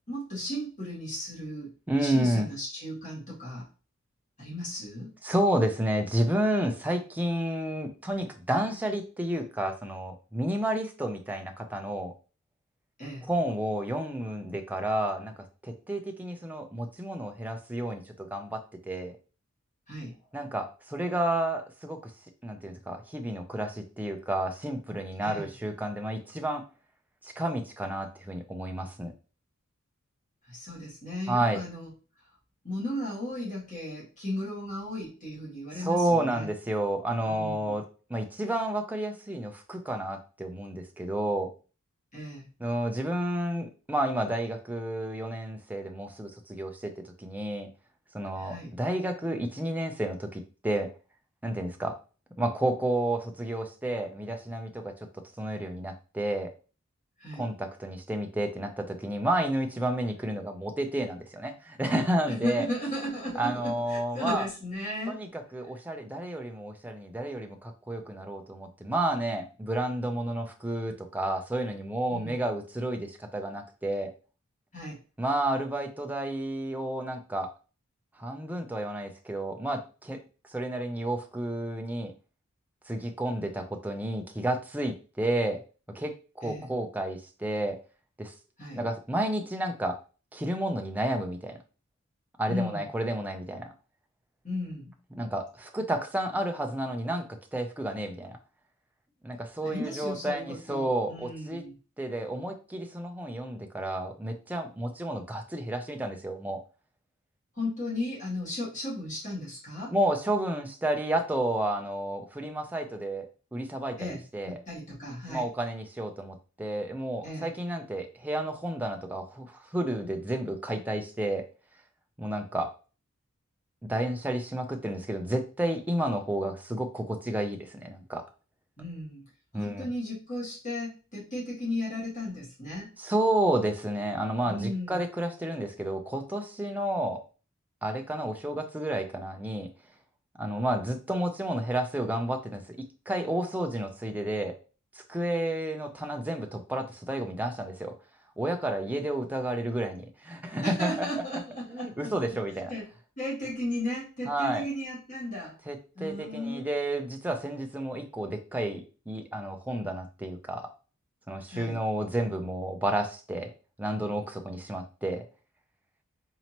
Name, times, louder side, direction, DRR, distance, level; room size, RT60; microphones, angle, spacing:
voice 1, 0.1-1.7 2.0-3.6 4.4-5.1 13.0-13.2 19.9-20.1 25.2-25.5 30.5-31.9 32.6-36.5 37.2-37.8 42.1-42.5 48.4-48.7 57.2-57.5 62.3-65.2 72.1-72.3 74.7-75.0 86.4-86.7 88.6-88.8 92.5-92.9 94.4-94.9 99.6-101.7 107.6-109.9 114.0-114.2 114.4-115.4 117.2-117.5 128.8-129.2 129.5-132.9 134.4-135.0 150.6-152.1 152.7-152.8 153.2-155.6 156.0-156.7 161.5-161.7, left 1 dB, 40° left, -7 dB, 1.9 m, -35 dB
voice 2, 1.9-2.5 5.2-12.1 13.2-15.3 15.6-18.6 18.9-19.1 20.3-22.1 22.4-26.6 27.2-29.1 31.3-31.6 35.7-37.8 38.1-41.5 42.6-46.9 47.2-47.7 48.1-50.9 51.4-52.0 52.4-55.0 55.4-56.5 57.3-62.7 63.3-64.5 65.1-74.1 75.2-77.5 78.2-80.2 80.5-82.1 82.9-85.6 85.9-87.8 88.2-88.3 88.8-90.0 90.3-91.6 92.4-93.7 95.1-97.3 97.5-98.4 99.2-101.6 102.0-106.6 109.9-114.6 115.3-121.5 122.2-122.7 123.9-128.2 129.5-129.9 133.0-137.2 137.8-139.7 140.4-144.6 144.9-148.0 148.4-151.2 151.7-152.7 154.3-154.7 155.7-160.7 161.3-163.5 163.8-165.3, right 1 dB, 10° right, 4 dB, 0.4 m, -31 dB
4.2 x 2.8 x 2.9 m, 0.35 s
head